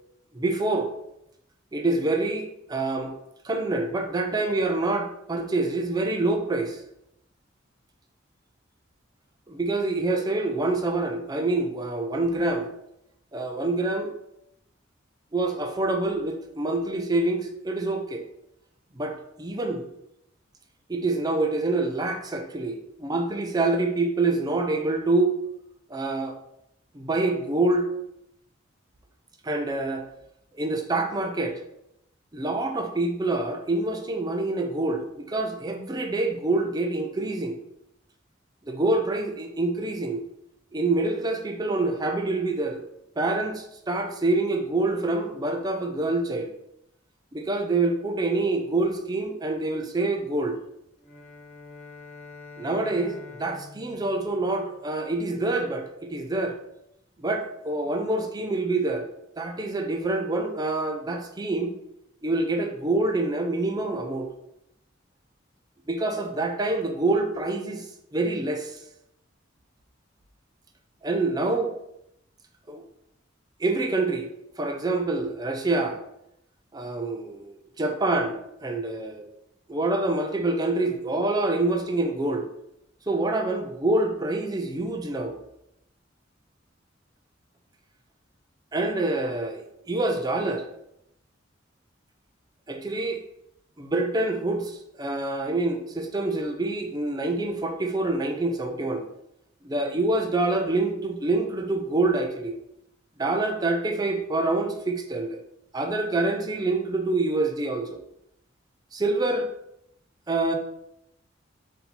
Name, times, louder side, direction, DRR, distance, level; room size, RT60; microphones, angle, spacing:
voice 1, 0.3-0.9 1.7-3.1 3.4-6.8 9.5-12.7 13.3-14.1 15.3-18.2 19.0-19.8 20.9-25.4 25.9-26.3 26.9-27.9 29.4-30.0 30.6-31.6 32.3-37.6 38.7-40.2 40.7-42.8 43.2-46.5 47.3-50.6 52.6-56.6 57.2-59.1 59.4-61.7 62.2-64.3 65.9-67.8 68.1-68.8 71.0-71.7 72.7-72.8 73.6-74.3 74.6-76.0 76.7-79.3 79.7-82.5 83.1-85.4 88.7-89.6 89.9-90.7 92.7-93.2 93.8-99.0 99.6-102.5 103.2-105.4 105.7-108.0 108.9-109.5 110.3-110.5, right 2 dB, 20° right, 5 dB, 0.4 m, -26 dB
Bowed string instrument, 51.0-55.4, left 3 dB, 35° left, 0.7 m, -46 dB
4.2 x 2.8 x 3.9 m, 0.79 s
head